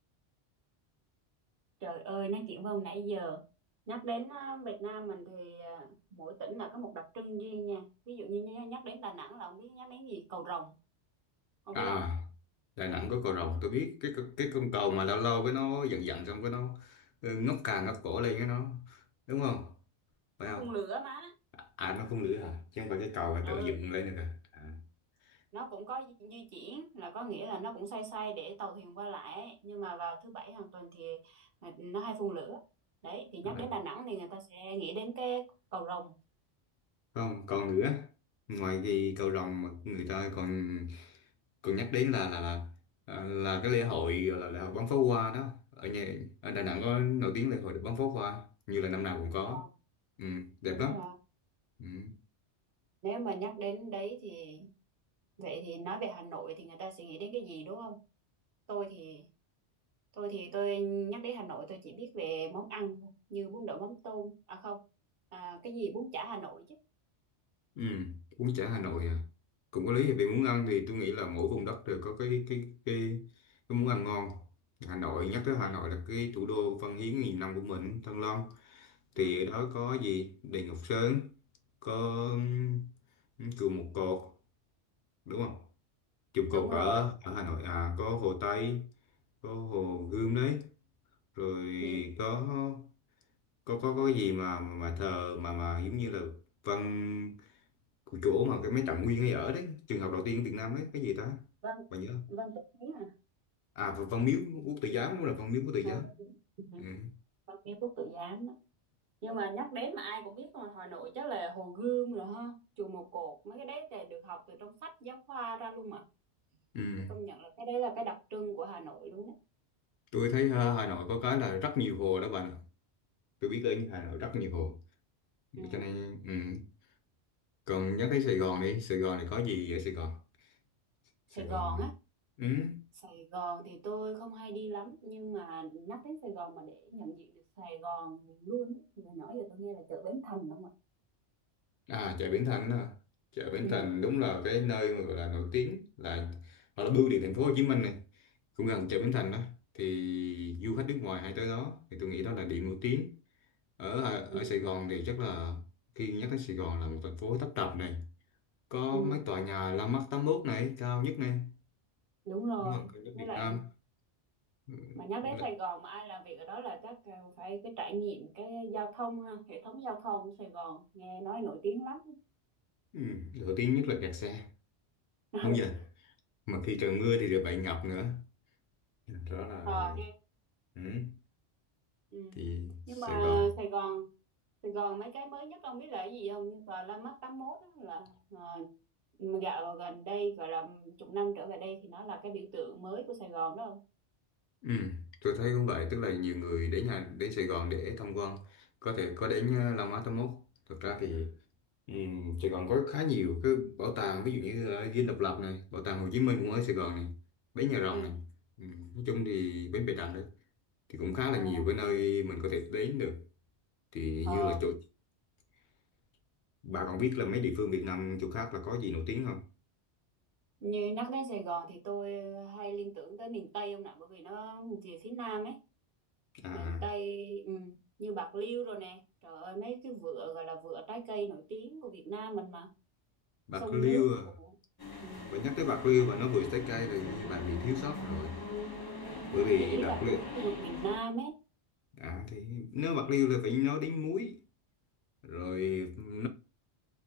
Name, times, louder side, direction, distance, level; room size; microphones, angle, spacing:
voice 1, 1.8-3.4 3.9-10.7 11.7-12.0 20.4-21.3 23.4-23.7 25.5-32.6 33.0-35.4 35.7-36.1 49.5-49.7 50.7-51.1 53.0-54.7 55.4-58.0 58.7-59.2 60.1-64.8 65.3-66.8 75.6-75.7 79.1-79.4 86.5-87.0 91.8-92.0 101.6-101.8 102.3-103.1 105.8-106.3 106.7-106.9 107.5-108.5 109.2-116.0 117.1-119.4 125.6-126.0 131.3-131.9 133.1-137.3 137.6-140.7 143.6-143.9 154.3-154.7 158.9-159.3 162.3-163.6 164.9-172.2 175.3-175.6 179.7-180.1 182.1-182.5 182.9-184.1 184.6-188.7 189.2-193.8 207.9-208.2 209.1-209.2 211.3-212.0 214.3-214.6 220.6-225.6 226.5-232.7 233.6-234.0 235.0-235.5 239.6-241.3, right 5 dB, 60° right, 0.8 m, -39 dB
voice 2, 11.7-12.2 12.8-19.0 19.3-19.7 20.4-20.7 21.8-24.8 33.4-33.6 37.1-38.1 38.5-41.2 41.6-42.7 43.1-49.6 50.2-51.0 51.8-52.2 67.8-69.2 69.7-73.3 73.7-74.4 74.8-81.3 81.8-82.9 83.4-84.3 85.3-85.6 86.3-88.9 89.4-90.7 91.4-92.9 93.7-96.4 96.6-97.4 98.1-101.4 101.9-102.3 103.8-106.1 106.8-107.1 116.7-117.1 120.1-122.6 123.4-124.8 125.5-126.7 127.7-130.2 131.4-131.8 132.4-132.8 141.9-143.0 143.3-148.0 148.6-153.1 153.8-155.6 156.0-158.0 158.7-161.5 162.6-163.6 164.7-165.0 165.3-165.5 172.9-174.5 175.4-175.7 176.5-178.2 179.1-180.0 180.8-181.2 182.4-183.5 194.6-200.4 200.7-201.3 201.9-207.1 207.5-208.2 208.6-210.3 210.9-213.2 213.9-214.8 216.6-219.4 226.4-226.8 233.5-234.3 235.3-238.4 239.3-240.2 242.0-244.4 245.2-246.3, left 7 dB, 75° left, 0.9 m, -33 dB
sound 1, 234.8-241.0, left 3 dB, 25° left, 0.5 m, -41 dB
3.6 x 2.5 x 2.7 m
omnidirectional pair, 1.2 m